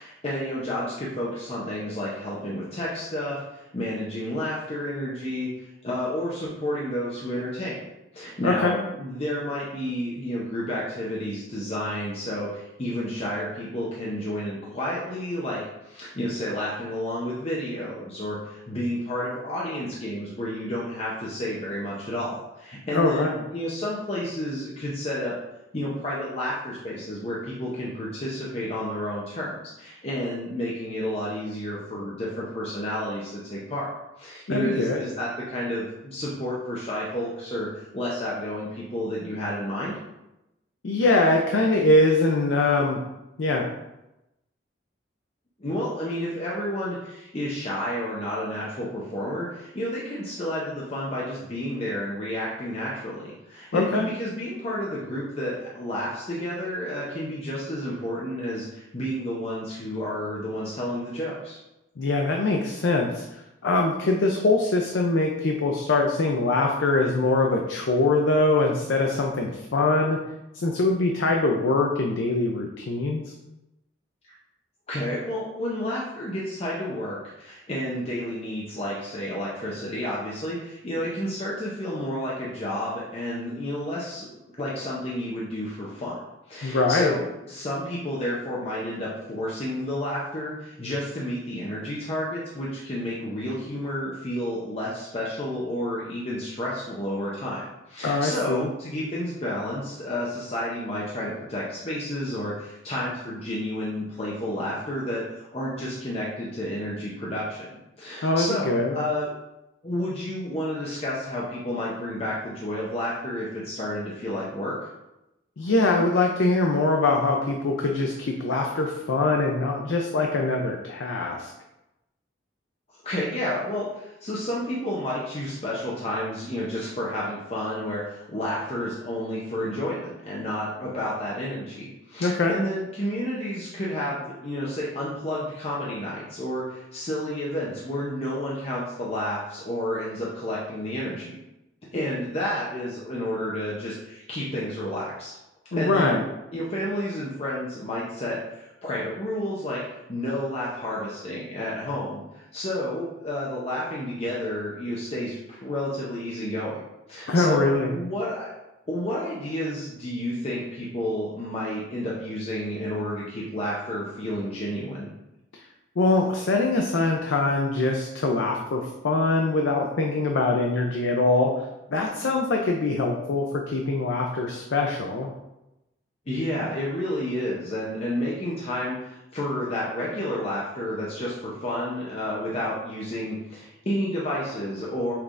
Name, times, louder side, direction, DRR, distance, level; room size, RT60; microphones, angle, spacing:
voice 1, 0.0-7.8 8.1-25.3 25.7-33.9 34.2-40.0 45.6-61.6 74.2-74.3 74.9-86.2 86.5-109.3 109.8-114.9 123.0-141.4 141.9-145.3 145.7-146.2 146.5-149.8 150.1-156.8 157.1-158.5 158.9-165.1 176.3-185.1, left 1 dB, 35° left, -6 dB, 0.7 m, -31 dB
voice 2, 8.4-8.8 22.9-23.4 34.5-35.0 40.8-43.0 43.4-43.6 53.7-54.1 62.0-70.2 70.5-73.2 86.6-87.2 98.0-98.7 108.2-108.9 115.6-121.5 132.2-132.5 145.7-146.2 157.3-158.0 166.0-171.5 171.9-175.3, left 2 dB, 90° left, 1 dB, 0.5 m, -23 dB
5.8 x 3.3 x 2.5 m, 0.92 s
head